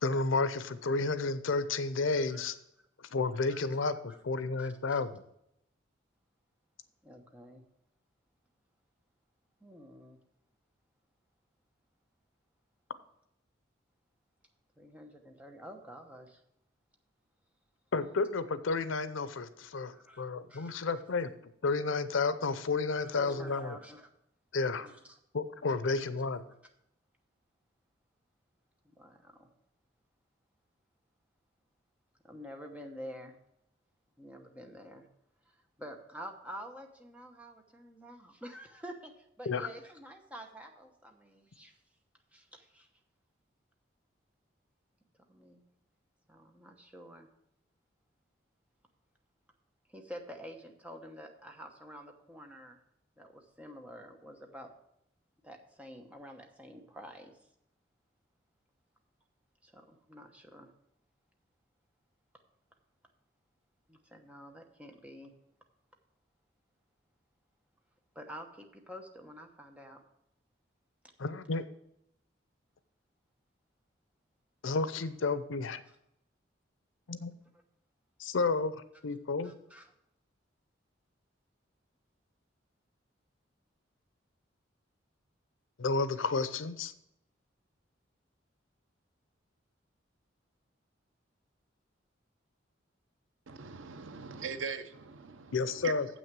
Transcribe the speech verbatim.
Been on the market for three hundred thirteen days for a vacant lot for forty-nine thousand dollars. Okay. Hmm. three hundred thirty. Oh gosh. For, no, for thirty-nine. No, for for for. How much should I say? Thirty-nine thousand. No, forty-nine thousand dollars. Yeah, for, for a vacant lot. Wow. I've never been there. Never been there. But I'll I'll let you know how it turns out. But yeah. yeah, it's a nice size house. I mean, he told me, so I'm not sure. He said the agent told him that a house around the corner that was similar was about that same, around that same price. So I'm not sure. He said, no, that can't be. But I'll keep you posted when I find out. Okay. Okie dokie. So, people, no other questions? Hey, Dave. Yes, sir.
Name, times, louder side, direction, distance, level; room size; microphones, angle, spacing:
voice 1, 0.0-2.6 3.0-5.2 17.9-21.3 21.6-23.8 24.5-24.9 25.3-26.4 39.5-39.7 71.2-71.6 74.6-75.8 77.1-77.3 78.2-78.8 79.0-79.5 85.8-86.9 95.5-96.1, left 3 dB, 85° left, 0.6 m, -31 dB
voice 2, 4.6-5.0 7.0-7.6 9.6-10.2 14.8-16.4 19.9-20.8 23.0-24.1 24.8-25.2 29.0-29.5 32.2-33.3 34.2-35.1 35.5-39.1 39.4-41.8 42.3-42.9 45.3-45.6 46.3-47.3 49.9-52.8 53.2-54.7 55.4-57.4 59.6-60.7 63.9-65.3 68.1-70.0 75.9-76.0 79.4-79.9, equal, 5° right, 0.9 m, -48 dB
voice 3, 93.5-95.9, right 6 dB, 90° right, 0.7 m, -41 dB
7.9 x 6.2 x 6.0 m
head